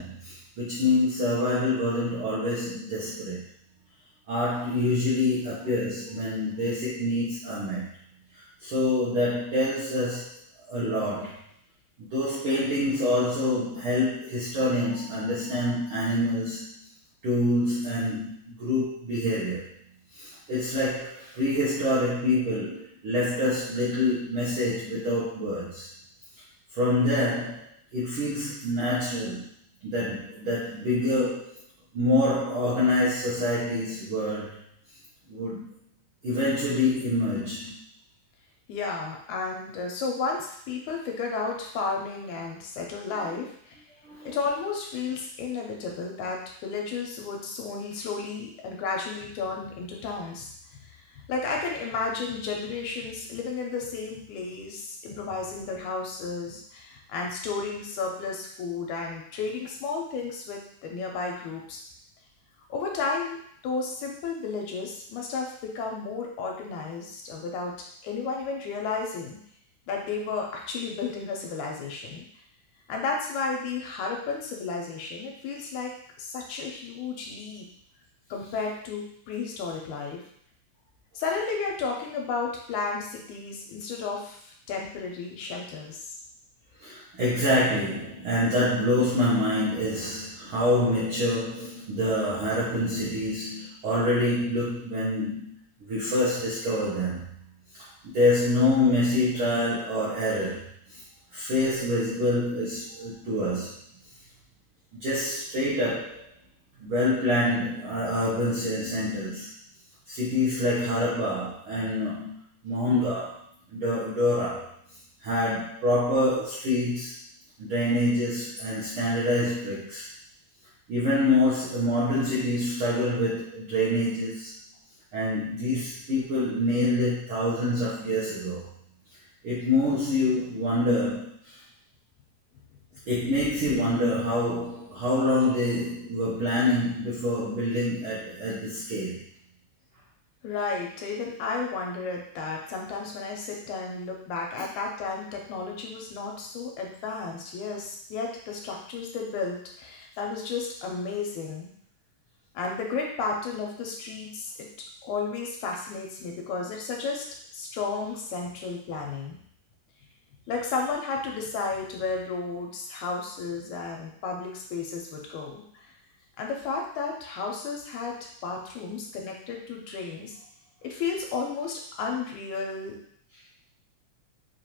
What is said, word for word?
which means survival wasn't always desperate. Art usually appears when basic needs are met. So that tells us a lot. Those paintings also help historians understand animals, tools, and group behavior. It's like prehistoric people left us little message without words. From there, it feels natural that that bigger, more organized societies world would eventually emerge. Yeah, and uh, so once people figured out farming and settled life, it almost feels inevitable that villages would slowly, slowly and gradually turn into towns. Like I can imagine generations living in the same place, improvising their houses and storing surplus food and trading small things with the nearby groups. Over time, those simple villages must have become more organized uh, without anyone even realizing that they were actually building a civilization. And that's why the Harappan civilization, it feels like such a huge leap compared to prehistoric life. Suddenly, we are talking about planned cities instead of temporary shelters. Exactly, and that blows my mind is how mature the Harappan cities already looked when we first discovered them. There's no messy trial or error. Face visible is to us. Just straight up, well planned urban ce- centers. Cities like Harappa and Mohonga, Do- Dora had proper streets, drainages, and standardized bricks. Even most modern cities struggle with drainages, and these people nailed it thousands of years ago. It moves you wonder it makes you wonder how how long they were planning before building at, at this scale. Right, even I wonder at that. Sometimes when I sit and look back, at that time technology was not so advanced, yes, yet the structures they built, that was just amazing. And the grid pattern of the streets, it always fascinates me because it suggests strong central planning. Like someone had to decide where roads, houses, and public spaces would go. And the fact that houses had bathrooms connected to drains, it feels almost unreal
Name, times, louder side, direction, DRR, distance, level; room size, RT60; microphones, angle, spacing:
voice 1, 0.0-3.4 4.3-7.9 8.6-10.3 10.7-11.4 12.0-16.9 17.2-19.8 20.1-25.9 26.7-27.7 27.9-29.5 29.8-31.5 31.9-34.6 35.3-35.7 36.2-37.8 44.0-44.4 86.8-95.6 95.9-97.3 97.8-101.0 101.3-103.8 104.9-106.3 106.8-109.5 110.1-112.4 112.6-113.4 113.7-114.7 115.2-117.1 117.6-120.1 120.9-124.6 125.1-128.7 129.4-131.5 133.1-139.2 144.5-144.6, left 1 dB, 70° right, -8 dB, 1.3 m, -26 dB
voice 2, 38.7-43.8 44.3-50.8 51.2-61.8 62.7-63.4 63.6-67.7 68.0-69.4 69.9-72.2 72.9-77.7 78.3-80.2 81.2-86.1 140.4-151.7 152.6-154.5 155.0-157.3 157.5-159.4 160.5-165.6 166.4-170.3 170.8-173.0, left 4 dB, 80° left, 0 dB, 2.0 m, -33 dB
5.2 x 2.4 x 2.9 m, 0.63 s
omnidirectional pair, 3.5 m